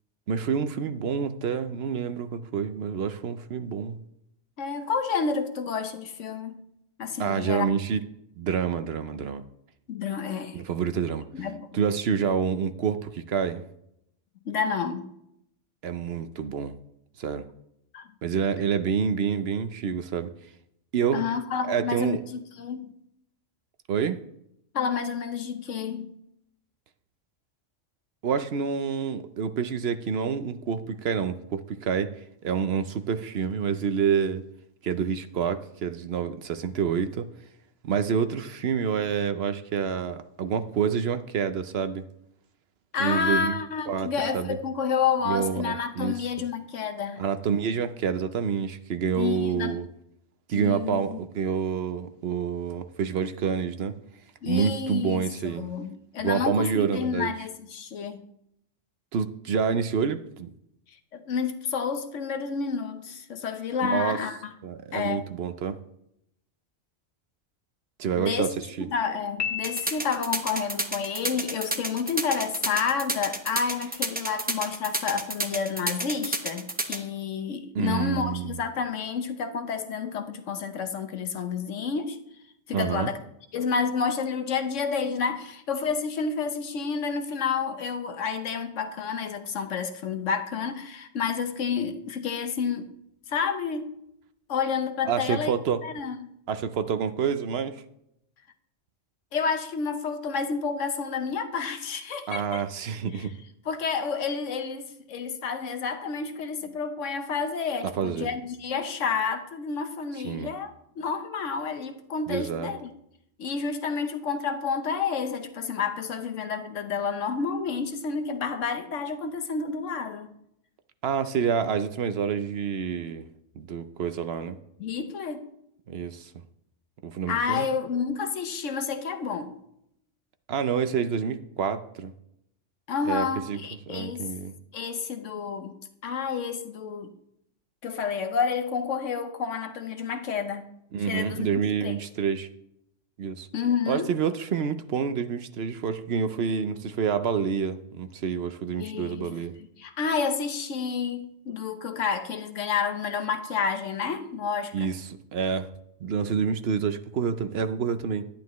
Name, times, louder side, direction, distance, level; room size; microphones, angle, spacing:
voice 1, 0.3-4.0 7.2-8.0 8.4-9.4 10.5-11.2 11.7-13.6 15.8-16.8 17.2-17.4 18.2-20.3 20.9-21.3 21.6-22.2 23.9-24.2 28.2-32.1 32.4-34.4 34.8-37.3 37.8-42.1 43.0-43.6 43.9-44.1 44.3-44.6 45.3-46.1 47.2-49.9 50.5-54.0 54.5-55.7 56.2-57.3 59.1-60.5 63.8-64.2 64.6-65.8 68.0-68.5 68.8-68.9 77.7-78.6 82.7-83.1 95.0-95.8 96.5-97.8 102.3-103.3 107.8-108.4 110.2-110.5 112.3-112.7 121.0-123.3 123.6-124.6 125.9-126.3 127.0-127.7 130.5-132.1 133.1-133.6 133.9-134.5 140.9-142.5 143.2-143.5 143.9-149.5 154.7-155.7 156.0-158.2, right 7 dB, 60° right, 0.9 m, -28 dB
voice 2, 4.6-6.6 7.0-7.7 9.9-10.6 11.3-11.7 14.4-15.1 17.9-18.1 21.1-22.9 24.7-26.1 42.9-47.2 49.2-49.8 50.5-51.2 54.4-58.2 61.1-64.4 64.9-65.2 68.2-68.5 68.8-82.2 82.7-83.2 83.5-92.9 93.3-94.0 94.5-95.5 95.8-96.3 99.3-102.6 103.1-103.3 103.6-112.9 113.4-120.3 124.8-125.5 127.3-129.5 132.9-134.3 134.7-135.8 136.0-137.1 137.8-140.7 141.1-141.5 141.8-141.9 143.5-144.1 148.8-154.9, left 6 dB, 85° left, 1.2 m, -30 dB
Piano, 69.4-70.5, left 8 dB, 60° left, 1.4 m, -33 dB
sound 1, 69.6-77.0, right 1 dB, 10° right, 0.6 m, -30 dB
11.5 x 10.5 x 3.1 m
omnidirectional pair, 1.2 m